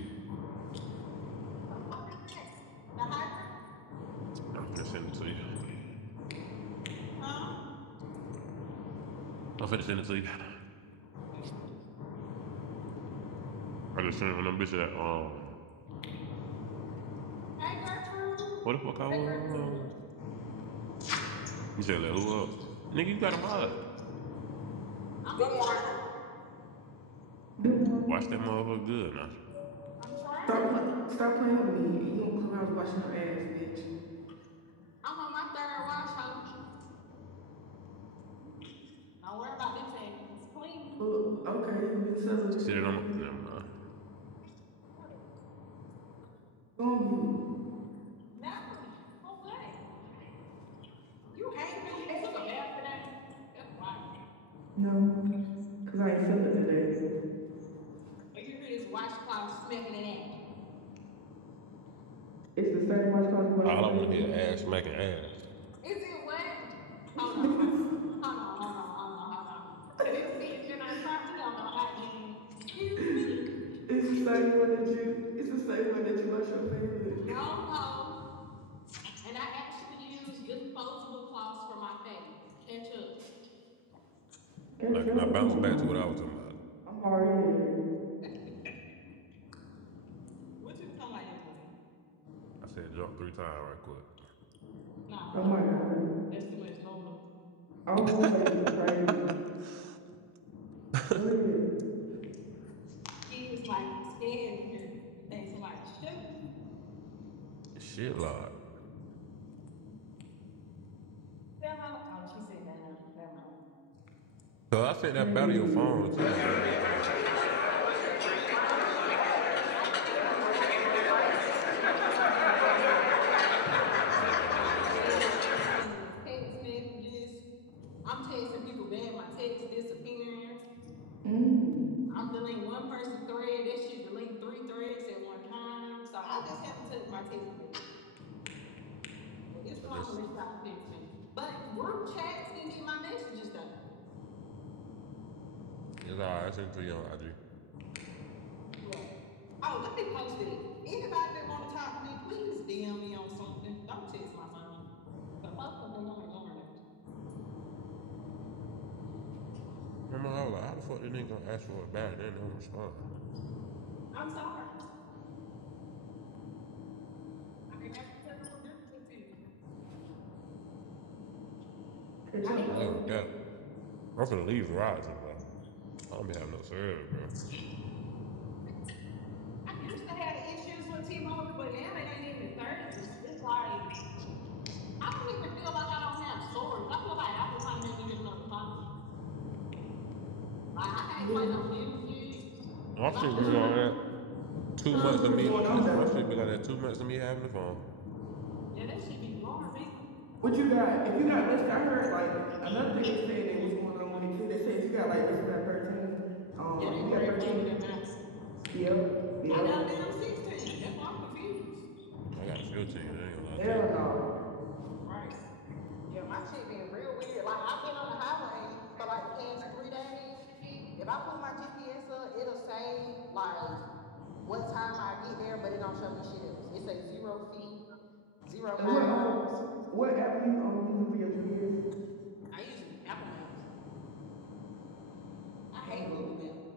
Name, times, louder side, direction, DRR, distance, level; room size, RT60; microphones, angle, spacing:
voice 1, 0.0-3.2 3.7-7.5 7.9-9.9 10.8-14.3 15.8-17.9 18.4-18.5 19.0-23.6 24.0-25.9 26.4-27.6 28.3-28.4 29.5-30.4 31.4-35.0 36.5-39.2 40.4-40.5 40.7-41.0 41.3-41.4 42.7-46.5 46.8-48.8 49.4-51.4 52.9-53.0 53.5-54.2 54.5-55.9 56.6-58.4 60.2-62.5 64.9-65.8 66.7-67.2 68.0-68.2 69.7-69.9 70.9-71.0 71.7-71.8 72.5-72.9 73.6-73.9 76.6-77.4 78.4-79.3 82.5-82.7 83.9-84.8 87.1-87.2 88.2-91.0 92.2-93.2 94.6-95.5 97.7-98.3 100.1-100.2 100.4-101.1 102.0-103.8 104.9-105.0 105.3-105.6 106.0-108.4 108.7-111.6 113.9-114.7 118.5-118.6 121.6-121.7 123.6-124.6 125.6-125.7 126.3-126.8 127.7-128.1 130.8-131.5 132.0-132.3 137.1-137.2 137.7-137.8 138.2-139.8 140.9-141.0 141.5-141.9 143.7-147.0 147.5-149.1 149.5-149.8 150.9-151.1 151.5-151.6 152.1-152.2 153.4-153.6 154.8-155.7 157.0-161.6 161.9-162.1 162.4-164.4 164.7-168.0 168.3-168.7 169.0-172.6 173.4-174.6 175.4-180.2 180.8-181.6 181.9-182.6 182.9-183.5 183.9-186.0 186.5-186.8 187.6-191.0 191.5-191.7 192.0-193.3 194.1-195.2 195.6-196.0 196.4-200.7 201.2-201.3 201.6-204.4 205.1-205.8 206.4-206.9 207.2-207.3 207.8-209.0 209.3-209.7 210.2-211.3 212.1-216.4 217.0-217.1 218.0-218.2 218.9-219.2 219.7-220.0 220.6-221.1 223.7-223.8 224.1-224.8 225.3-226.9 228.4-228.5 229.0-229.2 231.3-232.7 233.0-236.1, left 4 dB, 40° left, 3 dB, 1.6 m, -44 dB
voice 2, 1.7-2.5 3.0-3.5 7.2-7.5 11.3-11.5 17.6-18.6 19.0-19.9 23.2-23.7 25.2-26.0 30.0-30.9 34.8-36.5 39.2-41.0 45.0-45.3 48.3-49.0 49.2-49.8 51.3-53.1 53.5-54.0 58.3-60.4 65.8-66.7 67.2-67.7 68.2-69.7 70.0-72.4 72.8-73.4 73.7-74.5 75.4-75.5 77.2-78.1 79.2-82.3 82.7-83.2 90.6-91.8 95.1-95.9 96.3-97.2 103.3-105.0 105.3-106.3 111.6-113.6 118.6-121.2 121.7-123.2 124.5-127.4 128.0-130.6 132.1-137.9 139.5-141.1 141.3-143.8 148.8-149.1 149.6-154.9 155.4-156.7 164.1-164.8 167.7-169.4 172.4-172.8 179.7-183.9 185.0-188.9 190.7-192.4 193.1-193.8 194.9-195.2 198.7-200.0 206.8-208.0 209.5-211.9 215.1-215.3 216.1-220.4 221.0-223.8 224.4-227.8 228.4-229.6 232.5-233.5 235.7-236.6, left 6 dB, 70° left, 3 dB, 2.1 m, -40 dB
voice 3, 4.5-5.5 9.6-10.6 13.9-15.5 18.7-19.9 21.8-22.5 22.9-23.7 28.1-29.4 42.6-43.8 63.6-65.4 84.9-86.5 92.7-94.0 98.0-98.3 98.7-98.8 99.1-100.0 100.9-101.2 107.8-108.5 114.7-117.1 124.2-125.0 139.8-140.0 146.0-147.4 160.0-163.0 172.7-173.3 174.2-175.4 176.1-177.3 193.0-194.0 194.8-197.8 212.4-213.8, right 12 dB, 60° right, 13 dB, 0.5 m, -34 dB
voice 4, 27.6-28.1 30.5-30.8 31.2-33.8 38.4-38.7 41.0-41.2 41.4-43.0 46.8-47.3 51.9-52.2 54.7-55.2 55.9-56.9 62.6-64.2 67.1-67.7 70.0-70.4 70.9-71.1 73.0-73.2 73.9-77.4 84.8-85.9 86.9-87.7 95.3-96.1 97.9-99.2 101.2-101.6 115.2-116.1 117.2-117.8 131.2-131.8 172.3-172.9 191.2-191.4 193.4-193.6 194.9-196.2 200.4-202.3 202.6-206.2 206.6-207.6 208.7-209.0 209.4-209.7 213.5-214.3 220.6-220.8 228.8-229.3 229.9-231.7 234.2-234.5 235.9-236.2, right 1 dB, 35° right, -1 dB, 2.7 m, -29 dB
sound 1, 116.2-125.8, left 7 dB, 25° left, 0.4 m, -29 dB
11.0 x 8.4 x 9.1 m, 2.3 s
cardioid pair, 150°, 48 cm